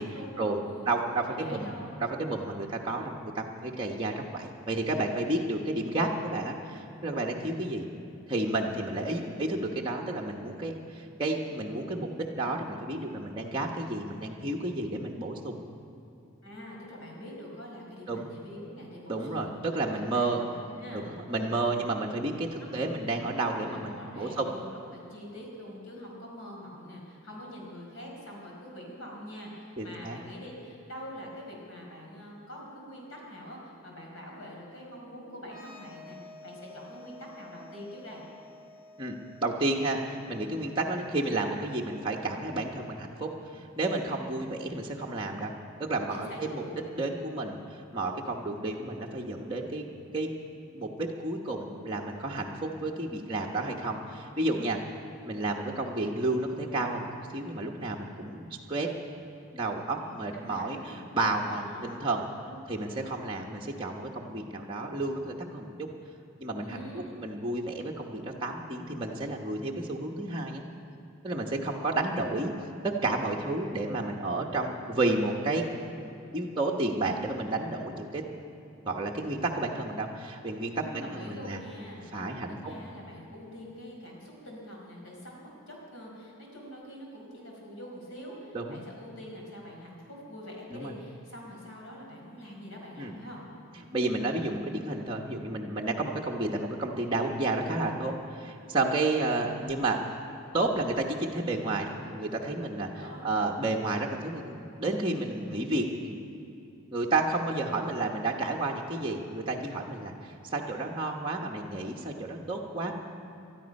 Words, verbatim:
Rồi, đâu đâu phải cái mùm đâu phải cái mùm mà người ta có đâu, người ta cũng phải trầy da tróc vảy. Vậy thì các bạn phải biết được cái điểm gap của các bạn á, tức là các bạn đang thiếu cái gì. Thì mình thì mình lại ý ý thức được cái đó, tức là mình muốn cái cái mình muốn cái mục đích đó thì mình phải biết được là mình đang gap cái gì, mình đang thiếu cái gì để mình bổ sung. Đúng, đúng rồi, tức là mình mơ đúng rồi, mình mơ nhưng mà mình phải biết cái thực tế mình đang ở đâu để mà mình bổ sung. Chính xác. Ừm, đầu tiên ha, mình nghĩ cái nguyên tắc đó khi mình làm một cái gì mình phải cảm thấy bản thân mình hạnh phúc. Nếu mình không vui vẻ thì mình sẽ không làm đâu. Tức là mọi cái mục đích đến của mình, mọi cái con đường đi của mình nó phải dẫn đến cái cái mục đích cuối cùng là mình có hạnh phúc với cái việc làm đó hay không. Ví dụ nha, mình làm một cái công việc lương nó có thể cao hơn một chút xíu nhưng mà lúc nào mình cũng stress, đầu óc mệt mỏi, bào mòn tinh thần thì mình sẽ không làm, mình sẽ chọn một cái công việc nào đó, lương nó có thể thấp hơn một chút, nhưng mà mình hạnh phúc, mình vui vẻ với công việc đó tám tiếng thì mình sẽ là người theo cái xu hướng thứ hai á. Tức là mình sẽ không có đánh đổi tất cả mọi thứ để mà mình ở trong vì một cái yếu tố tiền bạc để mà mình đánh đổi những cái, gọi là, cái nguyên tắc của bản thân mình đâu. Vì nguyên tắc của bản thân mình là phải hạnh phúc. Đúng rồi, đúng rồi. Ừm. Bây giờ mình nói ví dụ một cái điển hình thôi, ví dụ như mình mình đang có một cái công việc tại một cái công ty đa quốc gia nó khá là tốt, xong cái, ơ nhưng mà tốt là người ta chỉ nhìn thấy bề ngoài thôi, người ta thấy mình, à, ờ, bề ngoài rất là thứ đến khi mình nghỉ việc, người ta không bao giờ hỏi mình là mình đã trải qua những cái gì, người ta chỉ hỏi mình là "Sao chỗ đó ngon quá mà mày nghỉ? Sao chỗ đó tốt quá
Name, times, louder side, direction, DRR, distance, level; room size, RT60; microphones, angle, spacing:
voice 1, 0.0-1.0 1.3-1.9 9.0-9.4 16.4-19.5 19.9-21.0 21.3-21.8 22.8-22.9 23.6-38.2 44.0-44.4 46.1-46.8 60.0-61.0 61.4-62.6 66.6-67.2 80.7-82.0 82.5-93.4 102.8-103.3 105.3-105.5, equal, 80° left, -2 dB, 4.8 m, -45 dB
voice 2, 0.9-7.9 8.3-15.6 18.1-18.3 19.1-20.4 20.9-24.5 29.8-30.2 39.0-45.5 45.8-46.6 46.9-47.6 47.9-49.9 50.1-50.3 50.7-54.8 55.2-58.9 59.5-62.3 62.7-65.9 66.4-70.6 71.2-72.5 73.0-75.7 76.3-78.2 78.8-81.6 82.1-82.7 88.5-88.8 90.7-90.9 93.0-93.1 93.8-100.0 100.5-102.9 103.2-106.2 106.9-113.0, right 2 dB, 25° right, -1 dB, 1.1 m, -31 dB
sound 1, 35.4-42.9, left 2 dB, 45° left, 3.8 m, -53 dB
20.0 x 13.0 x 5.3 m, 2.9 s
head